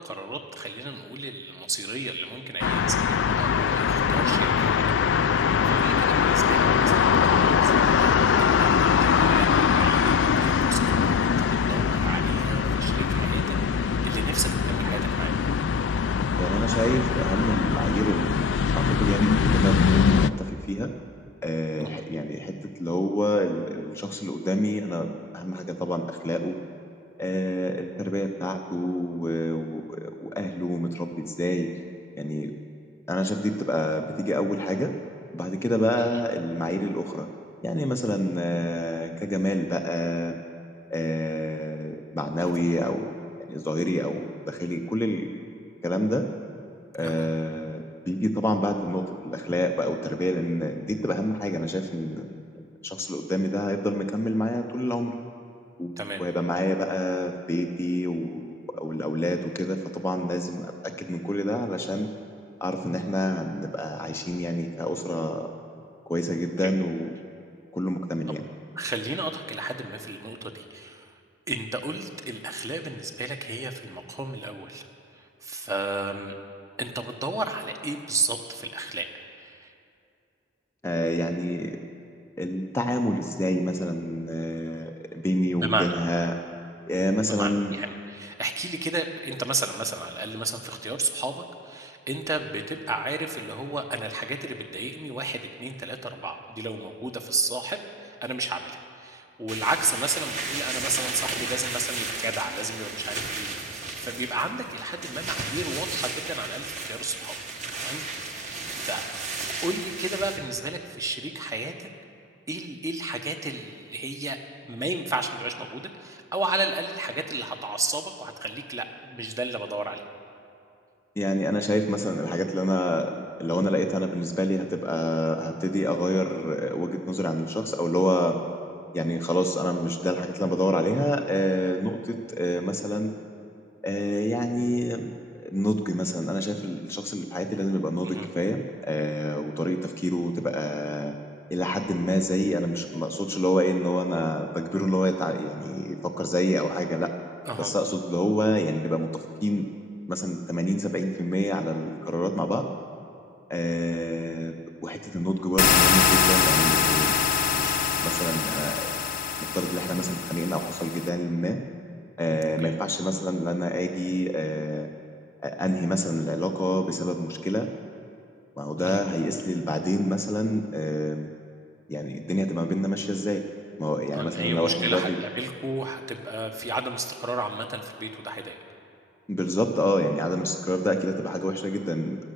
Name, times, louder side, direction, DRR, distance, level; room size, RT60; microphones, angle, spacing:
voice 1, 0.0-4.7 5.2-15.3 21.8-22.1 36.0-36.2 47.0-47.3 56.0-56.2 66.6-66.7 68.8-71.1 71.5-74.9 75.1-76.3 76.8-79.7 85.6-85.9 87.3-107.4 107.8-109.0 109.6-111.9 112.5-114.4 114.6-120.0 138.0-138.3 147.5-147.7 162.6-162.7 168.8-169.0 174.1-178.6, right 2 dB, 20° right, 6 dB, 0.8 m, -32 dB
sound 1, 2.6-20.3, left 7 dB, 80° left, 0.3 m, -22 dB
voice 2, 16.4-18.5 18.7-20.9 21.4-22.5 22.8-26.6 27.2-31.7 32.1-32.5 33.1-34.9 35.3-37.3 37.6-40.4 40.9-43.2 43.5-45.4 45.8-46.3 46.9-55.1 55.8-55.9 56.2-60.7 61.0-62.1 62.6-65.5 66.1-67.1 67.7-68.4 80.8-81.8 82.4-86.4 86.9-87.7 121.2-128.4 128.9-133.1 133.8-135.1 135.4-141.1 141.5-147.1 147.6-149.1 149.4-149.7 150.1-152.7 153.5-154.6 154.8-157.2 157.5-158.9 159.5-161.6 162.2-164.9 165.4-167.7 168.6-171.3 171.9-173.4 173.8-175.2 179.3-182.2, equal, 15° left, 4 dB, 0.5 m, -27 dB
sound 2, 99.5-110.4, right 3 dB, 40° right, 1.3 m, -34 dB
sound 3, 155.6-161.1, left 7 dB, 50° left, 0.7 m, -23 dB
13.0 x 12.0 x 6.5 m, 2.6 s
head